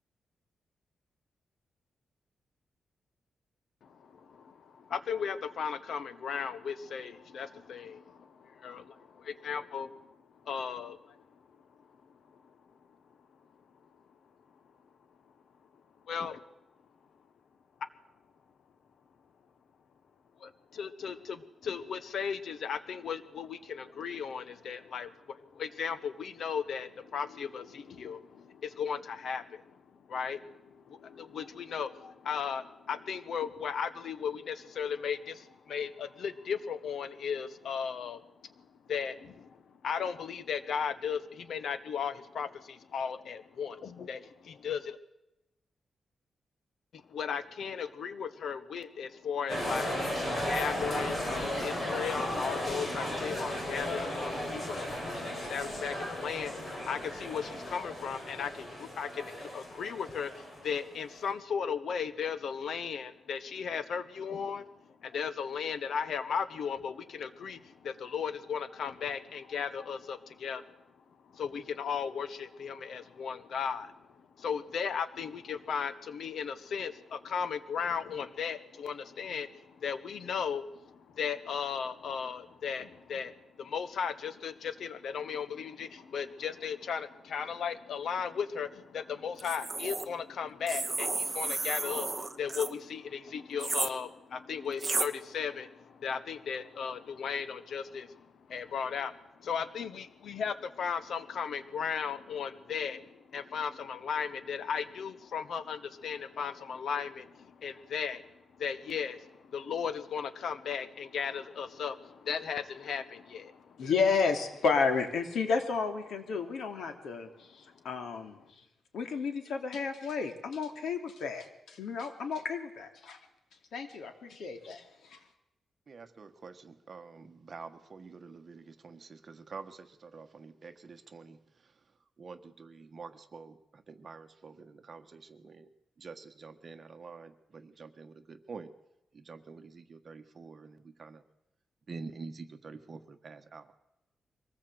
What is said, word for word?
I think we have to find a common ground with Sage. That's the thing. Uh, like for example, uh, like, well, I, what- to, to to to what Sage is, I think what what we can agree on is that, like for example, we know that the prophecy of Ezekiel is going to happen, right? Wh- Which we know. Uh, I think where where I believe where we necessarily made this made a little different on is uh, that I don't believe that God does. He may not do all his prophecies all at once. That he does it. What I can agree with her with, as far as like the gathering of Israel and all of those type of things, on the gathering of the people and establishing back in the land, I can see where she's coming from, and I can I can agree with her that in some sort of way there's a land that she has her view on, and there's a land that I have my view on, but we can agree that the Lord is going to come back and gather us up together so we can all worship him as one God. So there I think we can find, to me, in a sense, a common ground on that, to understand that we know that uh uh that that the Most High, just to, just you know, that don't mean I don't believe in Jesus, but just to trying to kind of like align with her, that the Most High is going to come back and he's going to gather us. That what we see in Ezekiel, uh I think what it's thirty-seven, that I think that uh Dwayne or Justice had brought out. So I think we, we have to find some common ground on that and find some alignment, that I do, from her understanding, find some alignment in that, that yes, the Lord is going to come back and gather us up. That hasn't happened yet. Yes, Byron. And see, that's all we can do. We don't have to, um, we can meet each other halfway. I'm okay with that. You know, I'm okay with that. Thank you. I appreciate that. Let me ask her a question, um, Val, before you go to Leviticus twenty-six, because the conversation started off on the Exodus twenty, one through three. Marcus spoke, I think Byron spoke, and then the conversation went, Justice jumped in out of line, but he jumped in with a good point. He jumped in with Ezekiel thirty-four, and then we kind of been in Ezekiel thirty-four for the past hour.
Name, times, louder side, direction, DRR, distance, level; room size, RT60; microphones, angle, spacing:
voice 1, 4.9-10.1 10.4-11.2 16.1-16.4 20.4-29.6 30.1-38.2 38.9-45.0 46.9-50.0 50.2-54.9 55.2-64.7 65.0-70.7 71.3-73.9 74.4-108.2 108.6-113.8, left 6 dB, 70° left, 13 dB, 1.3 m, -36 dB
sound 1, 49.5-61.3, left 1 dB, 30° left, 6.1 m, -35 dB
sound 2, 89.4-90.0 90.7-92.7 93.6-93.9 94.8-95.1, right 3 dB, 20° right, 1.3 m, -32 dB
voice 2, 113.8-117.3 117.8-118.4 118.9-123.2 123.7-124.8 125.1-125.2, left 5 dB, 90° left, 6 dB, 3.0 m, -31 dB
voice 3, 125.9-131.4 132.2-133.5 133.9-135.6 136.0-138.7 139.1-141.2 141.9-143.6, right 4 dB, 40° right, 7 dB, 1.6 m, -47 dB
24.0 x 19.0 x 8.0 m, 0.91 s
wide cardioid pair, 130°, 0 cm